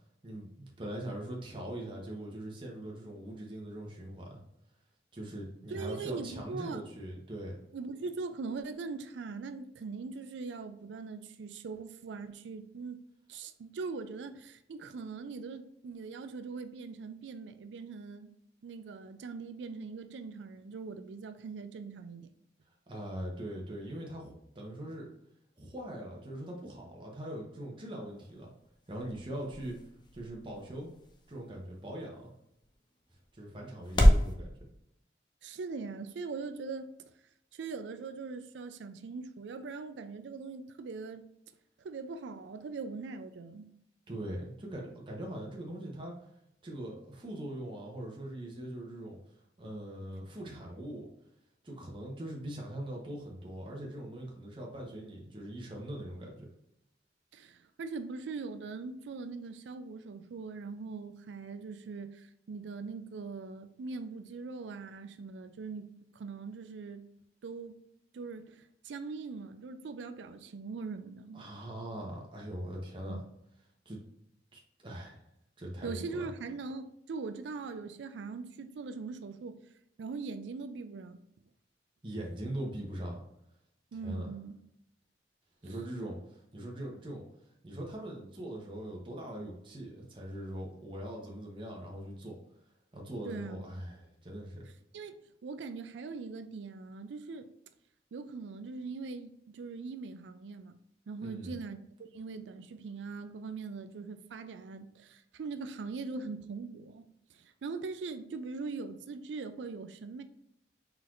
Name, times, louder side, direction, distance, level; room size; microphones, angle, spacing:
voice 1, 0.2-4.4 5.1-7.6 22.9-25.1 25.6-28.5 28.9-29.8 30.1-30.9 31.3-32.3 33.3-34.6 44.1-46.1 46.6-49.2 49.6-51.1 51.6-56.5 71.3-73.2 73.8-74.0 74.5-75.2 75.6-76.3 82.0-83.2 84.0-84.3 85.6-87.2 87.6-92.4 92.9-94.7 101.2-101.5, right 1 dB, 30° right, 0.9 m, -41 dB
voice 2, 5.7-6.8 7.7-13.0 13.3-18.3 18.6-22.3 35.4-36.9 37.5-41.2 41.8-43.7 57.3-67.0 67.4-67.8 68.1-71.4 73.1-73.3 75.8-79.6 80.0-81.2 83.9-84.6 85.7-85.8 93.2-93.6 94.9-95.1 95.4-97.5 98.1-100.8 101.1-110.2, right 4 dB, 90° right, 0.4 m, -41 dB
sound 1, 28.1-34.3, equal, 25° left, 0.5 m, -31 dB
4.5 x 4.0 x 2.5 m
head